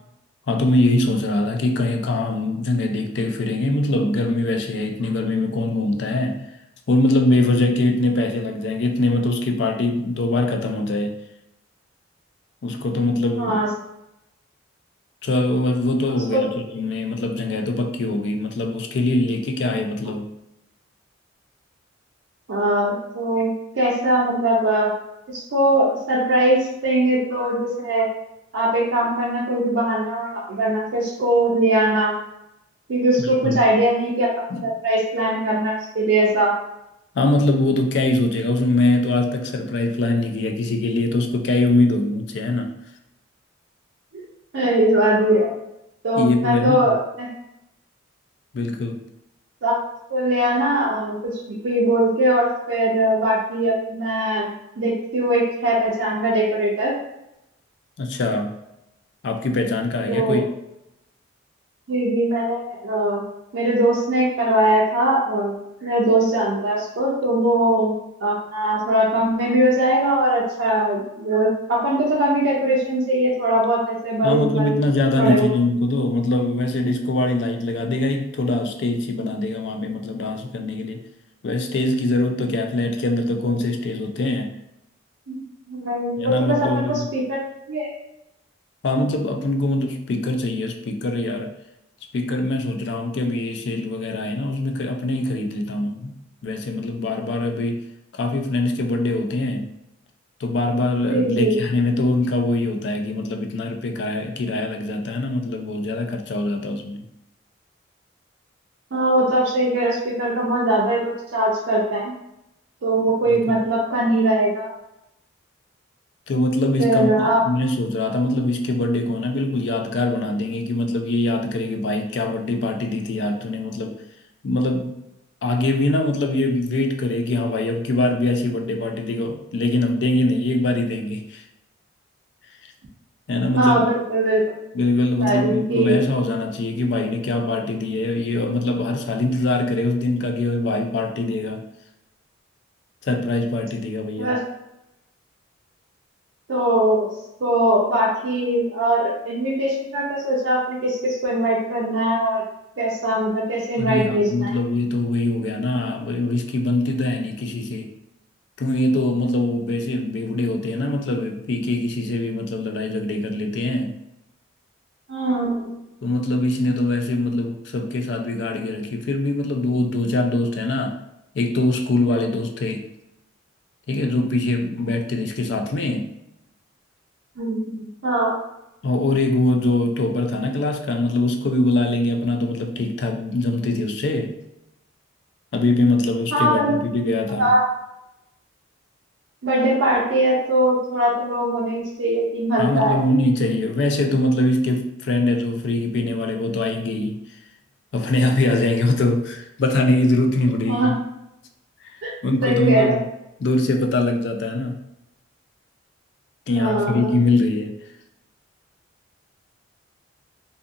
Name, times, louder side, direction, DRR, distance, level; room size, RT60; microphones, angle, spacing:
voice 1, 0.5-6.4 6.9-11.1 12.6-13.6 15.2-20.3 33.2-33.6 34.5-34.6 37.1-42.7 46.2-46.8 48.5-49.0 58.0-58.5 59.2-60.4 74.2-81.0 81.4-84.6 86.2-87.1 88.8-91.5 92.1-96.1 96.4-97.8 98.1-99.7 100.4-107.1 113.3-113.4 116.3-124.0 124.4-124.9 125.4-131.4 133.3-133.9 134.7-141.6 143.0-144.3 153.8-157.9 158.6-163.9 166.0-171.0 171.3-172.9 173.9-176.1 178.8-184.4 185.5-187.5 192.6-197.2 197.9-201.0 201.8-201.9 202.2-203.0 203.4-204.8 206.5-207.7, left 2 dB, 60° left, 4 dB, 0.3 m, -22 dB
voice 2, 13.4-13.7 16.3-16.4 22.5-24.9 25.3-28.1 28.5-32.1 32.9-36.5 44.1-44.2 44.5-45.5 46.0-47.3 49.6-49.8 50.1-56.9 60.1-60.4 61.9-63.2 63.5-65.6 65.8-67.9 68.2-74.7 75.2-75.5 85.3-85.4 85.7-87.9 101.1-101.6 108.9-112.1 112.8-114.7 116.8-117.4 133.6-134.6 135.2-136.0 144.2-144.4 146.5-147.1 147.4-152.4 152.8-154.5 165.1-165.8 177.4-178.3 186.3-186.7 187.4-187.7 189.4-193.0 200.7-200.9 202.0-202.1 202.4-203.0 206.5-207.2, right 1 dB, 75° right, -5 dB, 0.5 m, -21 dB
2.7 x 2.5 x 2.4 m, 0.85 s
head